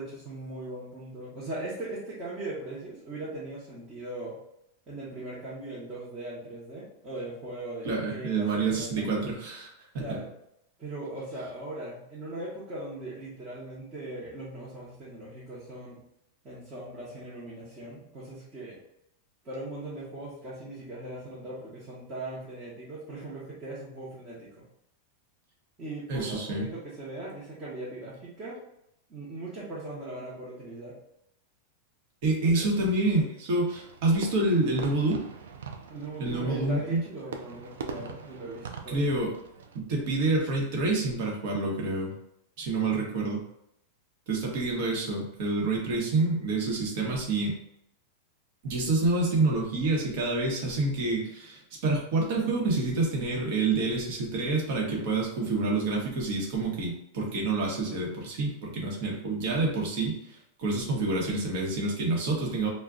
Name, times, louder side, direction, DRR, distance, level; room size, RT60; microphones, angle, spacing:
voice 1, 0.0-4.4 4.9-9.0 10.0-10.3 10.8-16.0 16.4-18.8 19.4-24.6 25.8-28.6 29.1-31.0 32.4-32.7 35.9-39.1 42.7-43.3, right 2 dB, 25° right, -9 dB, 0.9 m, -39 dB
voice 2, 7.8-10.2 26.1-26.7 32.2-35.2 36.2-37.0 38.9-39.3 39.7-42.1 42.6-43.4 44.3-47.5 48.6-62.7, right 3 dB, 55° right, -2 dB, 0.9 m, -28 dB
Fireworks, 33.7-39.8, right 5 dB, 85° right, 0.3 m, -42 dB
2.3 x 2.1 x 3.6 m, 0.79 s
hypercardioid pair, 130°, 0 cm